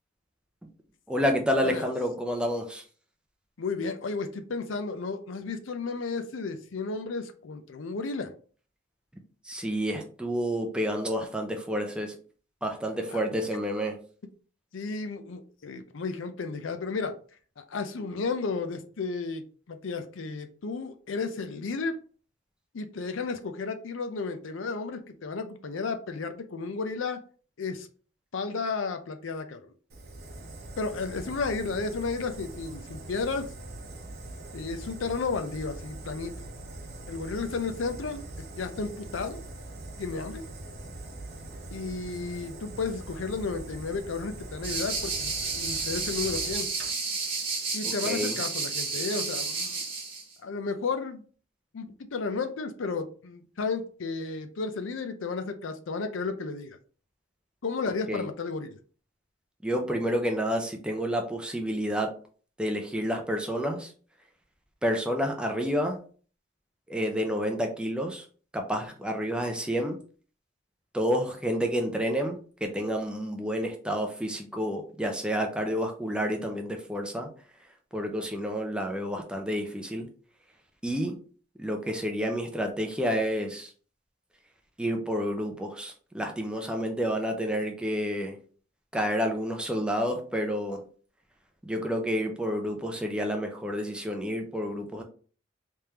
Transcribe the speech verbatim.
Hola, ¿qué tal Alejandro? Buenas. ¿Cómo andamos? Muy bien. Oye, güey, estoy pensando, ¿no, ¿no has visto el meme ese de cien hombres contra un gorila? Sí, estuvo pegando bastante fuertes, bastante fuerte ese meme. Sí, mm, eh, como dijeron pendejadas, pero mira, a- asumiendo de este, Matías, que tú eres el líder y te dejan escoger a ti los noventa y nueve hombres que te van a acompañar a pelearte con un gorila, espalda plateada, cabrón. Pero es, es una isla, ¿eh? Es una isla sin, sin, sin piedras, y es un terreno baldío, así, planito. El gorila está en el centro, es- ya está emputado, tiene hambre. Y tú puedes escoger los noventa y nueve cabrones que te van a ayudar porque y te des el número cien. Y te Ok, van a hacer caso la gente, ¿eh? O sea, a lo mejor un poquito renuentes, pero saben que tú eres el líder y te van a hacer caso, te van a querer lo que le digas. ¿Cómo lo harías ok. para matar al gorila? Yo primero que nada, si tengo la posibilidad de elegir las personas, personas arriba eh, de noventa kilos, capaz arriba de cien, todos gente que entrenen, que tengan un buen estado físico, ya sea cardiovascular y también de fuerza, porque si no la veo bastante difícil. Y lo que sería mi estrategia es ir por grupos. Lastimosamente van a tener que caer algunos soldados, pero yo creo que ir por grupos sería la mejor decisión. Ir por grupos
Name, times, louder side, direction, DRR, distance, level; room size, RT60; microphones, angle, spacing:
voice 1, 1.1-2.8 9.4-12.2 12.6-14.0 47.8-48.4 58.1-58.3 59.6-62.1 62.6-63.9 64.8-66.0 66.9-68.3 68.5-70.0 70.9-77.3 77.9-80.1 80.8-81.2 81.6-83.7 84.8-88.4 88.9-90.8 91.6-95.0, equal, 5° right, 3 dB, 0.5 m, -29 dB
voice 2, 3.6-8.3 13.1-13.2 14.7-17.2 17.6-22.0 22.7-27.2 27.6-27.9 28.3-29.6 30.8-33.5 34.5-36.5 37.1-38.2 38.6-39.4 40.0-40.4 41.7-46.7 47.7-49.8 50.4-51.2 51.7-56.8 57.6-58.8, left 4 dB, 75° left, 7 dB, 0.5 m, -33 dB
Fire, 29.9-46.9, right 2 dB, 50° right, 0.8 m, -42 dB
sound 1, 44.6-50.2, right 4 dB, 30° right, 1.1 m, -31 dB
3.5 x 3.3 x 2.9 m, 0.42 s
head